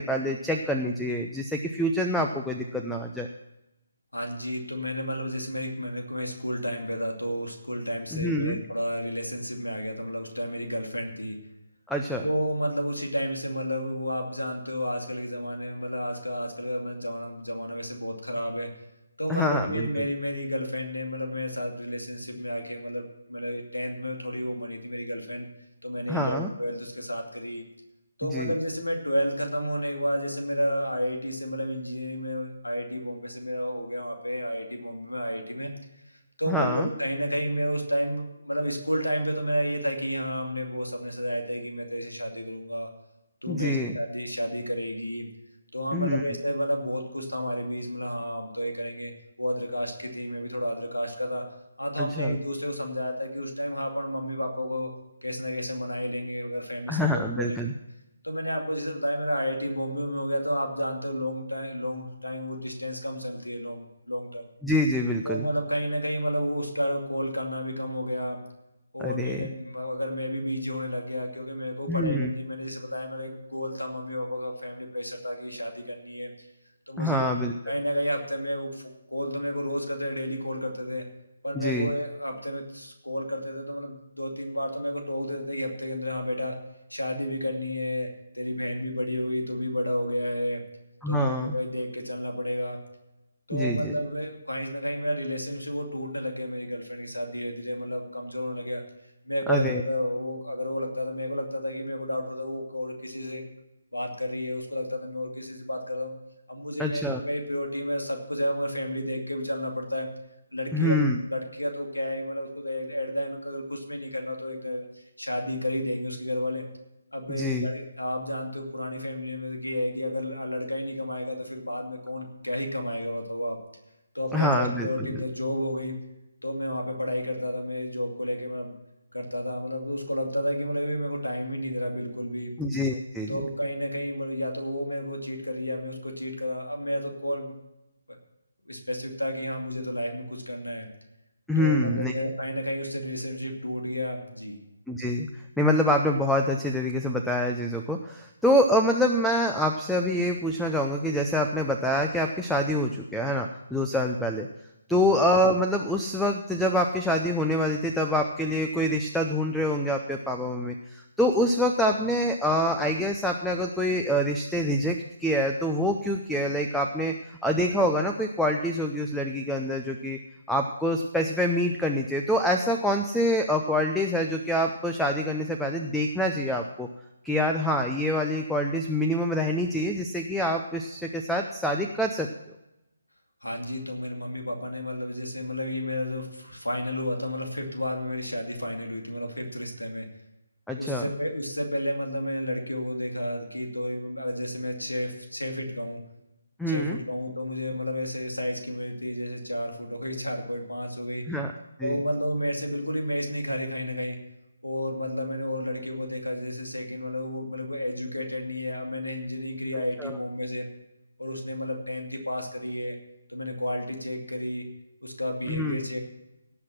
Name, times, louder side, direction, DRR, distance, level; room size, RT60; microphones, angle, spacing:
voice 1, 0.0-3.3 8.1-8.6 11.9-12.2 19.3-20.0 26.1-26.5 28.3-28.5 36.5-36.9 43.5-44.0 45.9-46.2 52.0-52.4 56.9-57.7 64.6-65.5 69.0-69.4 71.9-72.3 77.0-77.5 81.5-81.9 91.0-91.5 93.5-93.9 99.5-99.8 106.8-107.2 110.7-111.2 117.3-117.7 124.3-124.9 132.6-133.3 141.5-142.1 144.9-145.3 145.6-154.5 154.9-170.2 170.5-176.9 177.2-182.3 190.7-191.1 196.6-197.0 201.3-201.5 201.8-202.0 210.0-210.2 215.5-215.8, left 1 dB, ahead, 3 dB, 0.6 m, -26 dB
voice 2, 4.1-11.4 12.2-18.7 19.2-25.5 25.8-27.6 28.2-35.7 36.4-42.9 43.4-45.3 45.7-49.1 49.4-51.4 51.8-54.9 55.2-57.6 58.2-64.5 65.2-68.4 68.9-76.5 76.9-77.3 77.7-81.0 81.4-86.6 86.9-88.1 88.3-90.6 91.1-92.8 93.5-98.8 99.2-103.4 103.9-106.1 106.5-110.1 110.5-111.0 111.3-116.6 117.1-123.6 124.1-126.0 126.4-128.7 129.1-132.5 133.3-137.6 138.7-140.9 141.6-144.6 154.9-155.2 183.4-190.1 190.8-196.0 196.7-201.2 201.8-204.2 204.6-210.7 211.2-213.0 213.3-214.6 215.0-216.0, equal, 80° left, 3 dB, 2.5 m, -31 dB
17.5 x 5.9 x 5.9 m, 0.93 s
figure-of-eight pair, 145°, 0 cm